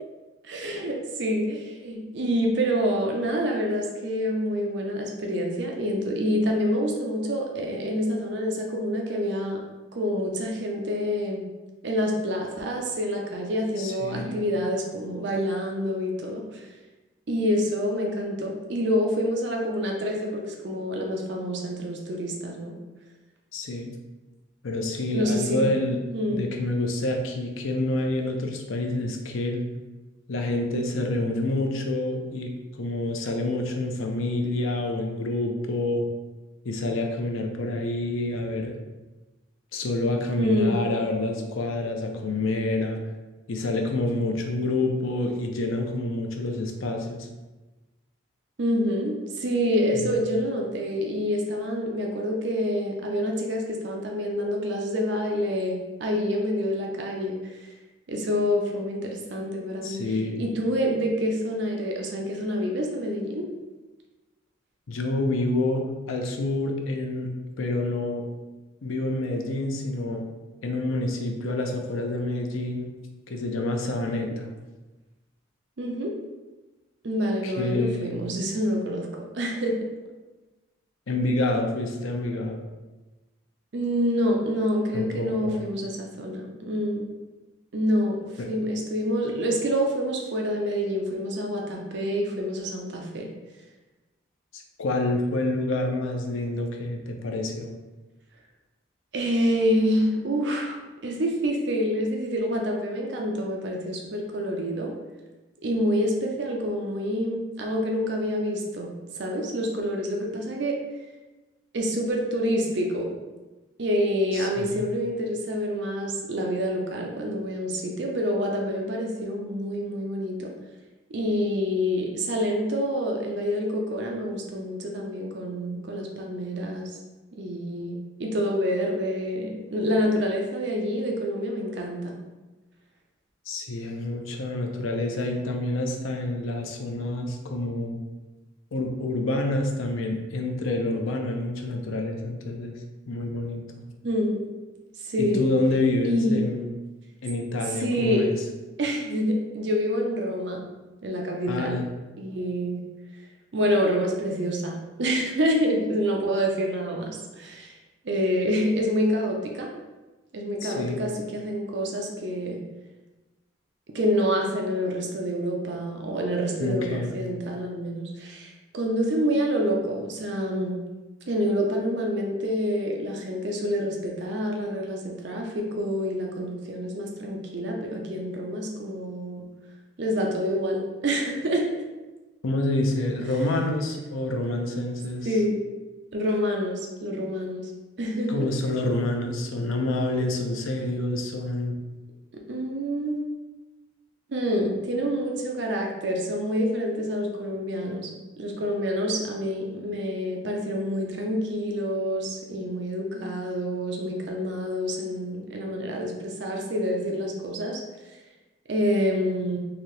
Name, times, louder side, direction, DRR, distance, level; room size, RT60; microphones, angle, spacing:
voice 1, 0.4-9.6 9.9-11.4 11.8-16.7 17.3-22.7 25.1-25.6 26.1-26.4 40.4-40.9 48.6-57.7 58.1-60.0 60.4-63.5 74.2-74.3 75.8-76.1 77.0-79.1 79.3-79.8 83.7-87.1 87.7-88.2 88.5-93.3 99.1-100.8 101.0-104.9 105.6-110.8 111.7-113.1 113.8-120.5 121.1-127.0 127.3-132.1 144.0-144.5 145.0-145.5 146.0-146.4 147.8-148.3 148.8-150.7 151.0-151.8 152.2-152.8 153.5-157.7 158.0-159.7 160.3-162.6 163.9-170.8 171.3-179.4 180.0-181.7 185.2-185.6 186.1-187.7 188.0-188.5 192.5-193.2 194.3-198.1 198.4-207.8 208.7-209.6, equal, 60° right, 1 dB, 0.5 m, -27 dB
voice 2, 13.8-14.4 23.5-23.9 24.6-26.0 26.3-29.6 30.3-36.1 36.6-38.7 39.7-43.0 43.5-47.3 49.9-50.1 59.8-60.4 64.9-68.3 68.8-70.3 70.6-72.9 73.3-74.5 77.4-78.2 81.1-82.6 84.9-85.6 88.4-88.5 94.5-97.7 114.3-114.9 133.5-138.0 138.7-142.7 143.1-143.8 145.2-146.7 147.2-148.3 151.5-151.9 160.6-161.0 166.6-167.1 182.4-185.3 188.3-191.8, left 2 dB, 85° left, 3 dB, 0.6 m, -28 dB
3.9 x 2.8 x 3.1 m, 1.1 s
head